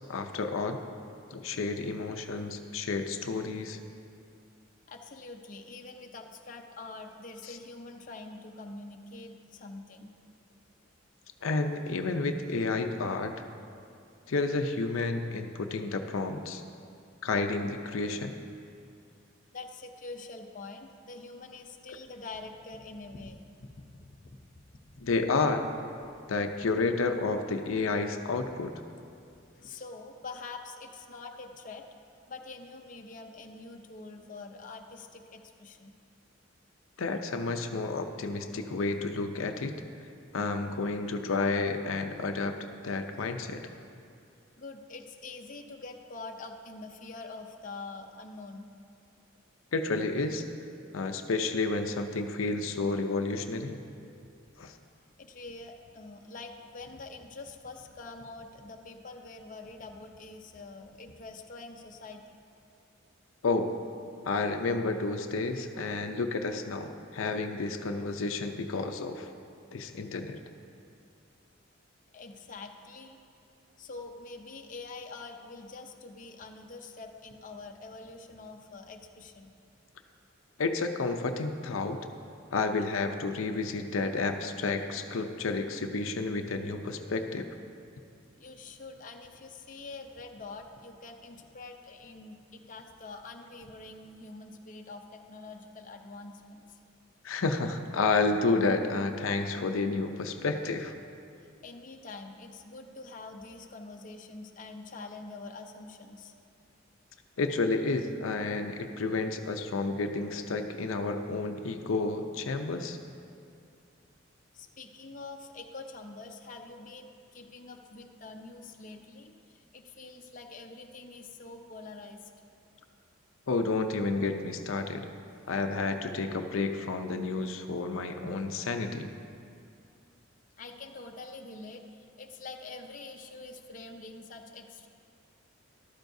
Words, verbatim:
after all, shared emotions, shared stories. Absolutely. Even with abstract art, there's a human trying to communicate something. And even with A I art, there is a human inputting the prompts, guiding the creation. That's a crucial point. The human is still the director in a way. They are the curator of the A I's output. So perhaps it's not a threat, but a new medium, a new tool for artistic expression. That's a much more optimistic way to look at it. I'm going to try and adapt that mindset. Good. It's easy to get caught up in the fear of the unknown. It really is, uh, especially when something feels so revolutionary. It re- uh, like when the interest first came out, the people were worried about is uh, it destroying society. Oh, I remember those days, and look at us now having this conversation because of this internet. Exactly. So maybe A I art will just to be another step in our evolution of uh, expression. It's a comforting thought. I will have to revisit that abstract sculpture exhibition with a new perspective. You should, and if you see a red dot, you can interpret in it as the unwavering human spirit of technological advancements. I'll do that. Uh, thanks for the new perspective. Anytime, it's good to have these conversations and challenge our assumptions. It really is, and it prevents us from getting stuck in our own echo chambers. Speaking of echo chambers, have you been keeping up with the news lately? It feels like everything is so polarized. Oh, don't even get me started. I have had to take a break from the news for my own sanity. I can totally relate. It's like every issue is framed in such ex-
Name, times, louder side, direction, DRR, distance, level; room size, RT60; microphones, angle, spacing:
voice 1, 0.1-0.8 1.3-3.8 11.4-13.3 14.3-16.6 17.2-18.4 25.0-25.7 26.3-28.7 29.7-29.8 37.0-39.7 40.3-43.7 49.7-50.4 50.9-53.7 54.6-54.7 63.4-63.7 64.2-69.3 69.7-70.4 80.6-82.0 82.5-87.5 97.2-100.9 107.4-113.0 123.5-125.1 125.5-129.1, left 3 dB, 80° left, 6 dB, 0.6 m, -30 dB
voice 2, 4.9-10.1 19.5-24.4 24.9-25.0 28.4-28.5 29.6-31.8 32.3-35.9 44.6-48.7 55.2-62.2 72.1-73.2 73.8-79.5 88.4-96.8 101.6-106.3 114.5-122.2 125.3-125.4 130.6-134.9, left 3 dB, 40° left, 3 dB, 0.6 m, -45 dB
13.5 x 12.5 x 2.7 m, 2.5 s
head